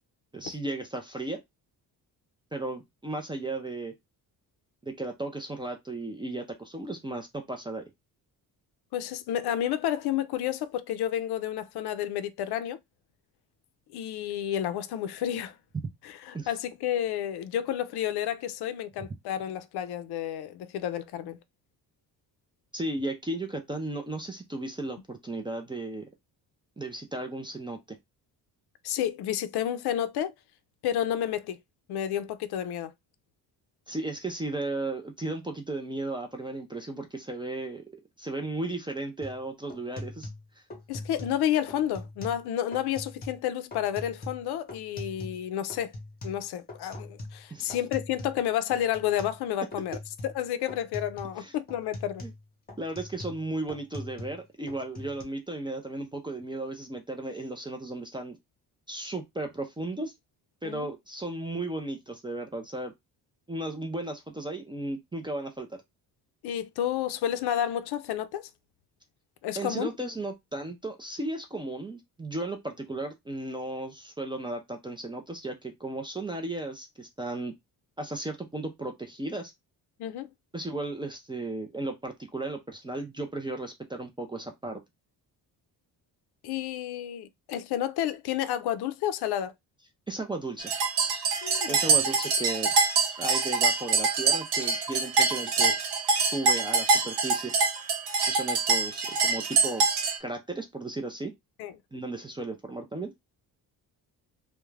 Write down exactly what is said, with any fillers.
sí llega a estar fría, pero más allá de, de que la toques un rato y, y ya te acostumbres, más no pasa de ahí. Pues es- me- a mí me pareció muy curioso porque yo vengo de una zona del Mediterráneo y el agua está muy fría. Así que yo con lo friolera que soy me encantaron las playas de, de Ciudad del Carmen. Sí, y aquí en Yucatán no, no sé si tuviste la oportunidad de, de visitar algún cenote. Sí, visité un cenote, pero no me metí. Me dio un poquito de miedo. Sí, es que sí da, sí da un poquito de miedo a primera impresión porque se ve, se ve muy diferente a otros lugares. Es que no veía el fondo, no, no, no había suficiente luz para ver el fondo y no sé, no sé. Ah, siempre siento que me va a salir algo de abajo y me va a comer. Así que prefiero no, no meterme. La verdad es que son muy bonitos de ver. Igual, yo lo admito y me da también un poco de miedo a veces meterme en los cenotes donde están súper profundos, Ujú. pero son muy bonitos de verdad. O sea, unas buenas fotos ahí mm, nunca van a faltar. ¿Y tú sueles nadar mucho en cenotes? ¿Es En común? cenotes no tanto, sí es común. Yo en lo particular no suelo nadar tanto en cenotes, ya que como son áreas que están hasta cierto punto protegidas, Ujú. pues igual este, en lo particular, en lo personal, yo prefiero respetar un poco esa parte. ¿Y el cenote tiene agua dulce o salada? Es agua dulce, es agua dulce que hay debajo de la tierra, que llega un punto en el que sube a la superficie, que son estos eh, como tipo cráteres, por decir así, Sí. en donde se suelen formar también.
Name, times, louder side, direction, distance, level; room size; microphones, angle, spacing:
voice 1, 0.3-1.4 2.5-3.9 4.8-7.9 16.3-16.5 22.7-26.1 26.8-28.0 33.9-40.3 40.6-40.7 47.5-47.8 51.4-51.5 52.2-52.3 52.8-58.4 58.9-60.1 60.6-62.9 63.5-65.8 69.6-77.6 78.0-79.5 80.5-84.8 90.1-90.7 91.7-92.7 93.2-95.7 96.1-97.5 98.3-99.9 100.2-101.3 101.9-103.1, right 2 dB, 15° right, 0.3 m, -35 dB
voice 2, 8.9-12.8 13.9-15.6 16.0-21.4 28.8-30.3 30.8-31.6 31.9-32.9 40.9-45.9 46.2-52.2 60.6-60.9 66.4-68.5 69.4-69.9 80.0-80.3 86.4-89.5 91.4-91.8 101.6-101.7, left 11 dB, 75° left, 0.5 m, -30 dB
sound 1, 39.2-39.4 39.7-41.4 41.7-42.4 42.7-43.4 43.7-45.4 45.7-48.4 48.7-49.4 49.7-50.4 50.7-51.4 51.7-54.4 54.7-55.2, left 1 dB, 25° left, 0.8 m, -42 dB
sound 2, 90.6-100.2, right 4 dB, 80° right, 1.0 m, -25 dB
2.4 x 2.1 x 3.1 m
cardioid pair, 150°, 40 cm